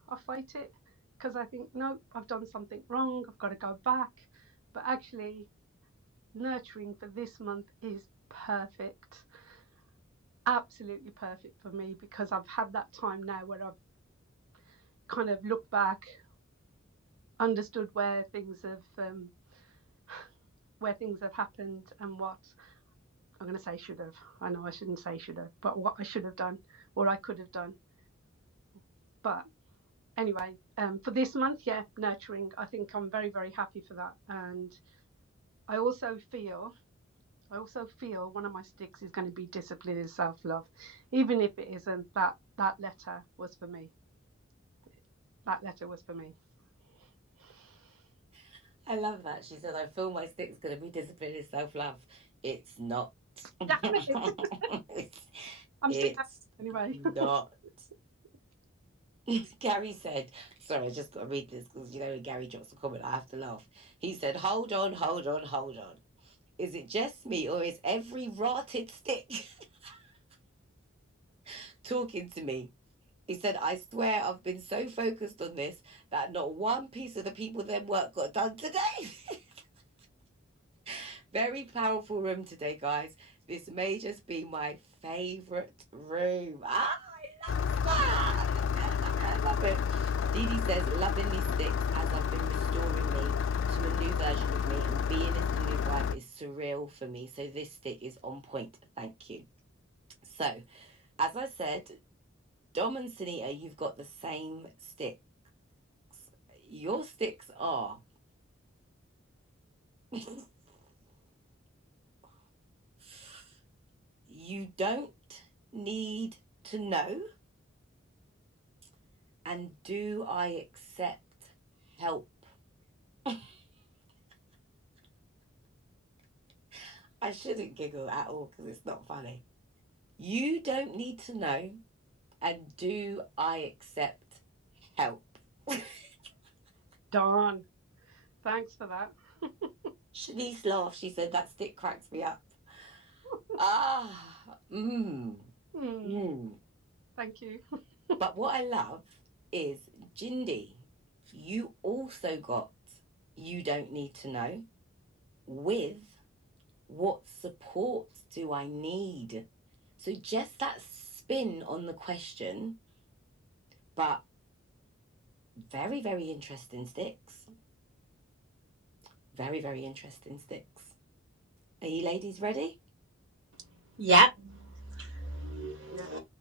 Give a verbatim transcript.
I fight it because I think, no, I've done something wrong, I've got to go back. But actually, nurturing for this month is perfect. Absolutely perfect for me, because I've had that time now where I've kind of looked back, understood where things have um, where things have happened and what I'm going to say should have. I know I shouldn't say should have, but what I should have done, or I could have done. But anyway, um, for this month, yeah, nurturing, I think I'm very, very happy for that. And I also feel, I also feel one of my sticks is going to be discipline and self-love, even if it isn't. That that letter was for me. That letter was for me. I love that. She said, I feel my stick's going to be discipline and self-love. It's not. Damn it. it's, I'm still anyway. Not. Gary said, sorry, I just got to read this because, you know, when Gary drops a comment, I have to laugh. He said, hold on, hold on, hold on. Is it just me, or is every rotted stick talking to me? He said, I swear I've been so focused on this that not one piece of the people them work got done today. Very powerful room today, guys. This may just be my favourite room. Ah, I love that. I love it. Dee Dee says, loving these sticks as I've been restoring me to a new version of me, and being a new wife is surreal for me. So this stick is on point. Thank you. So, as I said, Dom and Sunita, you've got the same sticks. Your sticks are you don't need to know, and do I accept help? I shouldn't giggle at all because it's not funny. You don't need to know, and do I accept help? Darn. Thanks for that. Shanice laughed. She said, that stick cracks me up. ah, mmm. Mm. Mm. Thank you. But what I love is, Jindy, you also got you don't need to know with what support do I need? So just that spin on the question, but very, very interesting sticks. Very, very interesting sticks. Are you ladies ready? Yep.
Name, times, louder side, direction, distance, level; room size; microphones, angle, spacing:
voice 1, 0.1-0.7 1.2-4.1 4.7-5.4 6.3-8.0 8.3-9.6 10.5-11.4 11.6-13.7 15.1-16.2 17.4-19.3 20.1-20.3 20.8-22.7 23.4-26.6 27.0-27.7 29.2-29.4 30.2-34.7 35.7-36.7 37.5-43.9 45.5-46.3 47.4-47.7 53.7-54.2 55.8-56.0 56.6-57.3 137.1-137.6 138.4-139.1 139.4-139.9 143.2-143.6 145.7-146.2 147.2-147.8 148.1-148.2 175.9-176.1, right 5 dB, 90° right, 0.5 m, -34 dB
voice 2, 48.9-53.1 53.4-54.3 54.7-55.6 55.9-56.1 56.9-57.4 59.3-66.0 66.3-70.1 71.5-72.7 73.3-79.4 80.9-93.3 93.7-98.7 99.0-99.4 100.3-102.0 102.7-105.2 106.5-108.0 110.1-110.5 113.0-113.4 114.3-115.4 115.7-116.3 116.6-117.3 119.4-121.2 121.4-121.5 122.0-122.2 123.2-123.6 126.7-129.4 130.2-131.8 132.4-134.1 135.0-135.2 135.7-136.1 140.1-142.4 142.7-143.1 143.6-145.4 146.0-146.6 148.2-149.0 149.5-150.7 151.3-152.7 153.4-154.6 155.5-156.0 156.9-159.4 160.0-162.7 164.0-164.2 165.7-167.4 169.3-170.6 171.8-172.7, right 3 dB, 30° right, 0.6 m, -35 dB
Engine starting, 87.5-96.1, left 7 dB, 65° left, 0.3 m, -30 dB
voice 3, 174.0-176.2, right 1 dB, 60° right, 1.1 m, -27 dB
2.9 x 2.1 x 2.7 m
head